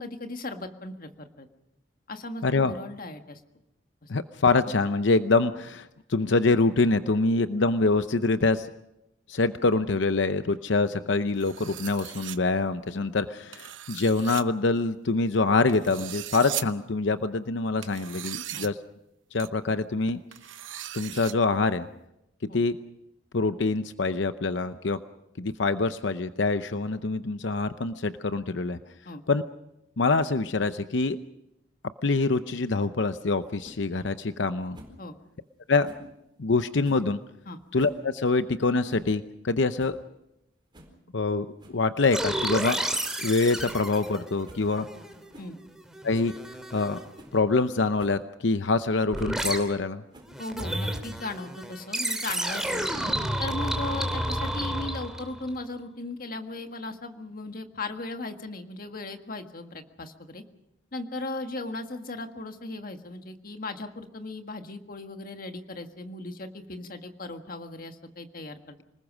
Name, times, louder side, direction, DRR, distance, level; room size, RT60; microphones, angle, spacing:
voice 1, 0.0-1.5 2.1-3.4 4.0-4.1 18.5-18.7 22.5-22.6 29.0-29.2 35.0-35.1 37.4-37.6 45.4-45.6 50.4-52.9 53.4-60.4 60.9-68.8, left 2 dB, 45° left, 6 dB, 1.7 m, -37 dB
voice 2, 2.4-2.7 4.1-8.7 9.3-18.8 19.3-20.2 20.9-21.9 22.5-22.8 23.3-25.0 25.4-28.8 29.3-29.4 30.0-31.2 32.0-34.8 35.7-35.9 36.4-37.2 37.7-40.0 41.1-42.9 43.2-44.9 46.0-46.3 46.7-47.0 47.3-50.0, left 3 dB, 70° left, 11 dB, 0.7 m, -25 dB
sound 1, 11.4-12.4 13.5-14.4 15.7-16.6 17.8-18.7 19.4-19.5 20.3-21.3, right 13 dB, 80° right, 0.9 m, -38 dB
sound 2, 33.6-33.8 34.7-35.0 35.8-36.1 36.8-37.1 37.6-38.0 38.3-38.4 38.9-39.1 39.5-39.6 39.8-40.0 40.7-41.0 41.6-41.8 42.5-42.8 43.1-43.2 43.5-43.8 44.0-44.1 44.4-44.7 45.3-45.5 46.1-46.3 46.8-46.9 47.1-47.4 48.0-48.2 49.1-49.4 50.1-50.5, equal, 25° right, 4.4 m, -49 dB
sound 3, 42.1-45.3 45.7-47.2 49.1-49.6 50.3-55.5, right 1 dB, 5° right, 2.7 m, -31 dB
26.5 x 20.0 x 6.2 m, 0.84 s
head